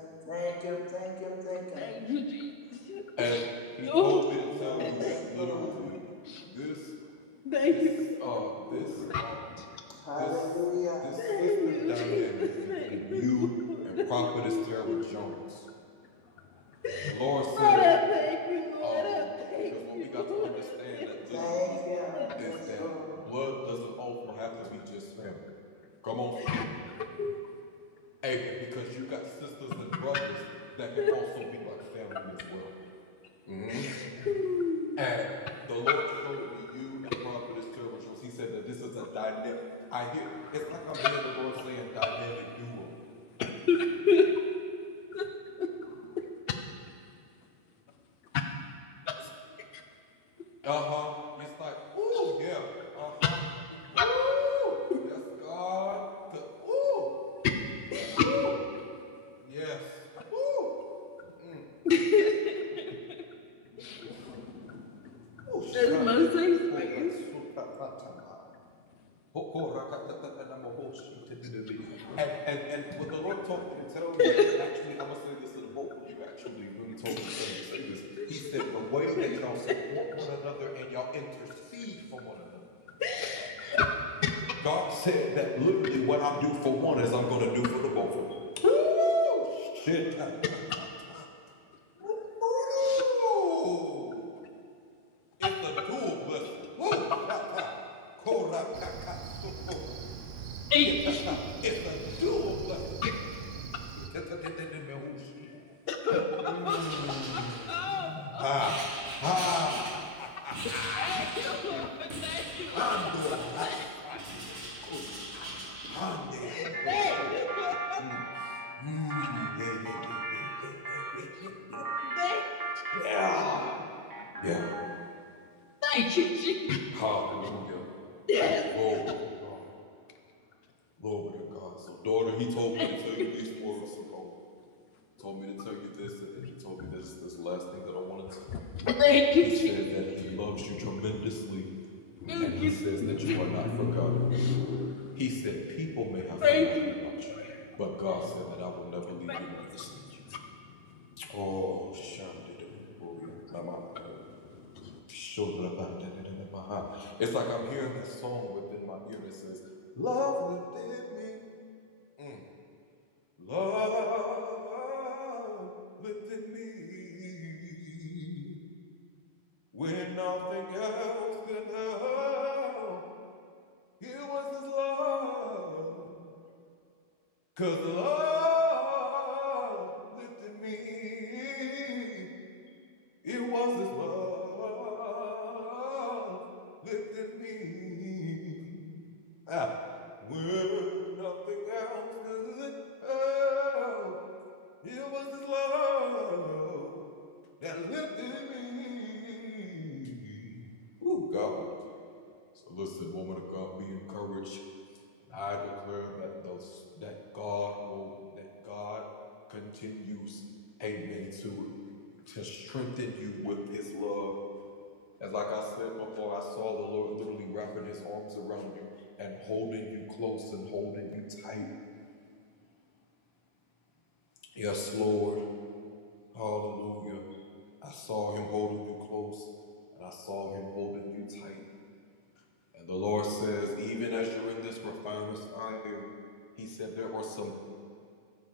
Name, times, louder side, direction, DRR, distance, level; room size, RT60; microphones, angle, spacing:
voice 1, 0.3-1.9 4.5-5.1 5.4-5.7 10.0-11.0 21.3-23.1, left 3 dB, 85° left, -2 dB, 1.9 m, -34 dB
voice 2, 1.8-2.5 2.9-3.4 3.9-4.2 4.8-5.2 6.2-6.5 7.4-7.9 8.7-9.2 9.6-9.7 11.2-15.1 16.8-17.1 17.6-21.1 22.1-22.3 26.4-27.4 31.0-31.1 33.7-35.0 37.0-37.2 39.0-39.1 40.5-40.6 40.9-41.1 43.4-44.4 45.1-45.3 45.6-45.7 49.7-49.8 53.9-54.1 54.9-55.0 57.9-58.2 61.8-63.2 63.8-67.1 71.8-72.2 74.2-74.5 77.2-77.7 78.2-78.5 79.2-79.4 80.2-80.3 83.0-83.9 84.2-84.3 87.1-87.5 92.9-93.0 100.7-101.2 103.0-103.1 105.9-107.0 107.3-108.4 111.0-112.8 113.3-113.8 116.4-118.0 122.0-122.4 124.4-124.5 125.8-126.8 128.3-128.7 132.8-132.9 136.4-136.5 136.8-136.9 138.5-139.7 140.3-140.9 142.2-142.7 143.0-145.2 146.4-147.0 147.3-147.7 149.3-150.4 152.7-153.6 154.3-155.0, left 5 dB, 60° left, 5 dB, 0.8 m, -29 dB
voice 3, 3.2-3.5 3.8-6.0 6.5-6.9 7.7-7.8 8.2-9.5 10.2-10.3 11.0-13.5 13.8-15.7 17.0-17.9 18.8-19.3 19.6-21.8 22.4-25.5 26.0-26.8 28.2-30.4 30.7-32.7 33.4-33.9 35.0-35.3 35.6-39.6 39.9-42.9 50.6-52.7 52.9-53.4 53.9-54.8 55.0-56.0 56.3-57.1 58.2-58.5 59.4-60.0 60.3-60.7 61.4-61.7 64.1-64.3 65.5-68.5 69.3-74.3 74.6-78.0 78.3-79.6 79.9-82.6 84.6-90.9 91.1-91.3 92.0-94.3 95.4-97.7 98.2-100.0 100.8-103.3 104.0-105.7 106.4-111.2 112.7-113.7 114.0-115.5 115.9-117.3 118.0-121.8 122.9-123.9 124.4-124.7 126.9-127.8 128.7-129.1 129.4-129.7 131.0-134.3 135.2-138.5 139.4-141.7 142.4-144.3 145.2-146.7 147.0-147.3 147.8-150.2 151.2-152.6 153.0-154.2 155.1-159.6 160.0-161.4 162.2-162.4 163.4-165.7 166.0-168.7 169.7-173.0 174.0-176.3 177.6-182.3 183.2-186.4 186.8-189.0 189.5-189.7 190.2-192.7 193.0-194.2 194.8-197.1 197.6-200.7 201.0-201.6 202.7-204.6 205.3-209.0 209.5-210.4 210.8-211.7 212.3-214.3 215.2-218.9 219.2-221.7 224.5-225.5 226.3-227.2 227.8-229.5 230.0-231.6 232.7-236.0 236.6-237.5, left 3 dB, 30° left, 3 dB, 0.7 m, -34 dB
Cricket, 98.7-104.1, right 7 dB, 85° right, 1.1 m, -41 dB
Writing, 106.7-108.0 108.6-110.2 110.5-111.6 112.1-113.8 114.1-116.0, right 1 dB, 60° right, 2.1 m, -40 dB
Electronic Pulses, 116.7-121.2 121.7-123.8 124.1-125.1, right 2 dB, 35° right, 0.3 m, -37 dB
13.5 x 7.0 x 3.7 m, 2.4 s
omnidirectional pair, 1.3 m